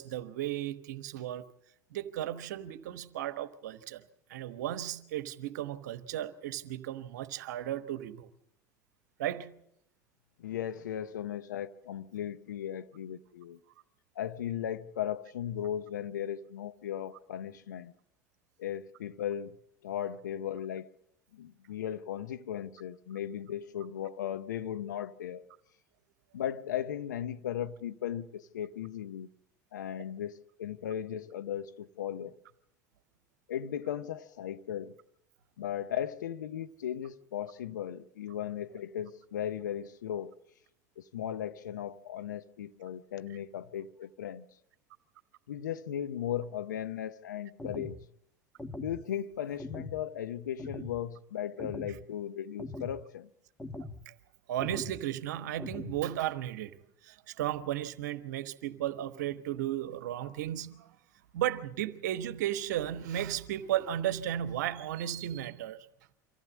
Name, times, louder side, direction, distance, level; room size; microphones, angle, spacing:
voice 1, 0.0-1.4 1.9-4.0 4.3-8.3 9.2-9.6 54.1-54.2 54.5-56.8 57.0-61.0 61.3-65.8, right 12 dB, 70° right, 1.1 m, -35 dB
voice 2, 10.4-13.6 14.2-17.9 18.6-19.6 19.8-20.9 21.3-25.5 26.3-29.3 29.7-32.3 33.5-34.9 35.6-40.3 41.0-44.4 45.5-48.0 48.8-53.3, left 10 dB, 80° left, 0.8 m, -37 dB
sound 1, 47.6-48.0 48.6-49.0 49.6-50.0 50.6-51.0 51.6-52.0 52.6-53.0 53.6-54.0 54.6-55.0 55.6-56.0, left 2 dB, 10° left, 1.2 m, -41 dB
24.5 x 15.0 x 7.3 m
hypercardioid pair, 75°, 10 cm